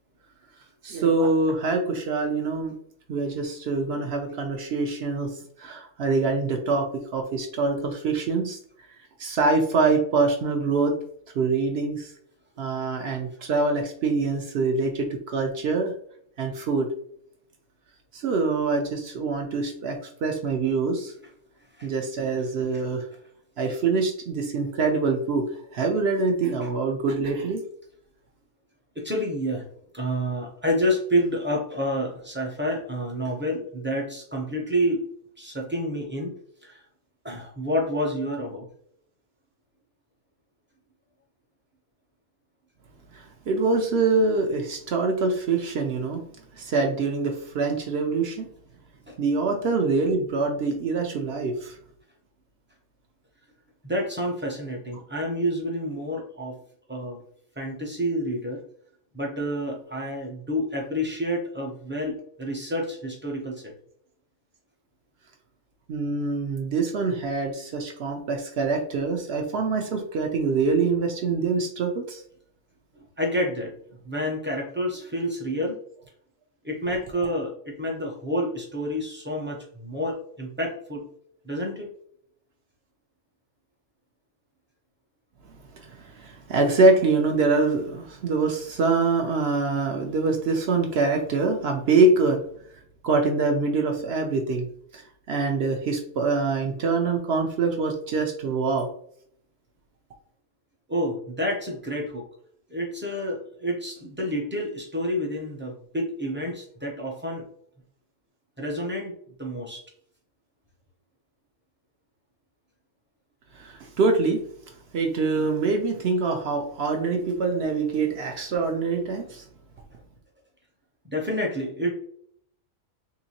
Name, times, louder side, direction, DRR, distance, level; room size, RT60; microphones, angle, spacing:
voice 1, 0.8-2.7 3.1-8.6 9.2-10.9 11.4-12.1 12.6-15.9 16.4-16.9 18.1-21.1 21.8-23.1 23.6-25.5 25.7-27.6 43.1-46.2 46.6-48.5 49.2-51.8 65.9-72.2 85.8-92.4 93.0-94.7 94.9-95.0 95.3-98.9 113.5-114.4 114.9-119.4, right 3 dB, 65° right, 3 dB, 0.7 m, -24 dB
voice 2, 29.0-29.6 29.9-35.1 35.4-36.3 36.6-36.8 37.2-38.7 49.1-49.2 53.8-56.6 56.9-57.2 57.6-58.6 59.1-63.7 73.2-73.7 74.0-75.8 76.6-81.1 81.4-81.9 100.9-102.2 102.7-107.5 108.6-109.1 109.4-109.8 121.0-121.9, equal, 15° right, -1 dB, 0.3 m, -29 dB
3.7 x 2.6 x 2.8 m, 0.64 s
omnidirectional pair, 1.4 m